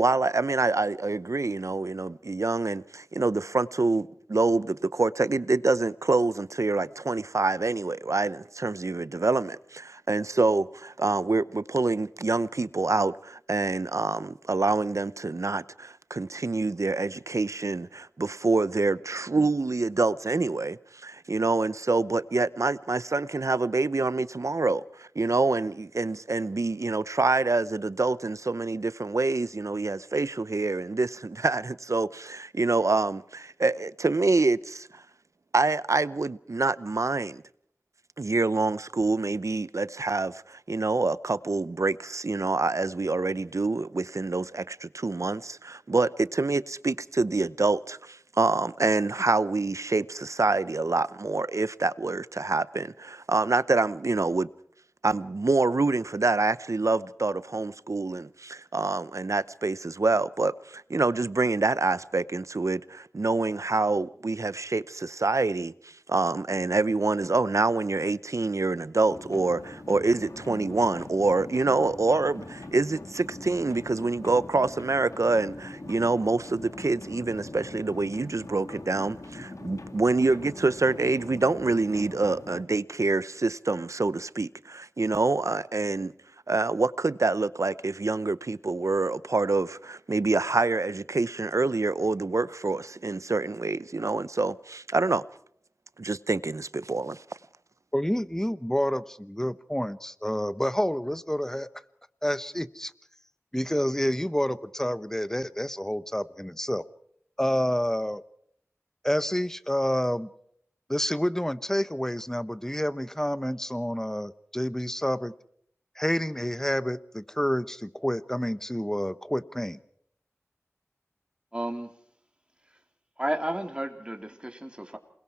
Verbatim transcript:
While I, I mean, I, I, I agree, you know, you know, you're young and, you know, the frontal lobe, the, the cortex, it, it doesn't close until you're like twenty-five anyway, right, in terms of your development. And so uh, we're, we're pulling young people out and um, allowing them to not continue their education before they're truly adults anyway, you know, and so, but yet my, my son can have a baby on me tomorrow, you know, and, and, and be, you know, tried as an adult in so many different ways. You know, he has facial hair and this and that. And so, you know, um, to me, it's, I, I would not mind year-long school. Maybe let's have, you know, a couple breaks, you know, as we already do within those extra two months. But it, to me, it speaks to the adult um, and how we shape society a lot more if that were to happen. Um, not that I'm, you know, would I'm more rooting for that. I actually love the thought of homeschool and um, and that space as well. But, you know, just bringing that aspect into it, knowing how we have shaped society, um, and everyone is, oh, now when you're eighteen, you're an adult, or or is it twenty-one, or, you know, or is it sixteen? Because when you go across America and, you know, most of the kids, even especially the way you just broke it down, when you get to a certain age, we don't really need a, a daycare system, so to speak, you know, uh, and uh, what could that look like if younger people were a part of maybe a higher education earlier or the workforce in certain ways, you know? And so, I don't know, just thinking and spitballing. Well, you, you brought up some good points, uh, but hold on, let's go to ha- Ashish, because yeah, you brought up a topic there, that, that's a whole topic in itself. Uh, Ashish, um, let's see, we're doing takeaways now, but do you have any comments on uh, J B's topic, hating a habit, the courage to quit, I mean, to uh, quit pain? Um, I haven't heard the discussion so far.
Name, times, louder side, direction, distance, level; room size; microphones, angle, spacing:
voice 1, 0.0-35.0 35.5-37.4 38.2-54.5 55.0-86.1 86.5-95.2 96.0-97.2, right 3 dB, 70° right, 0.8 m, -26 dB
sound 1, 69.1-82.6, left 2 dB, 80° left, 2.3 m, -42 dB
voice 2, 97.9-101.7 102.2-102.9 103.5-106.8 107.4-108.2 109.0-110.3 110.9-115.3 115.9-119.8, equal, 10° left, 1.1 m, -28 dB
voice 3, 121.5-121.9 123.2-125.0, right 1 dB, 20° right, 3.6 m, -32 dB
28.0 x 21.0 x 4.7 m
wide cardioid pair, 50°, 5 cm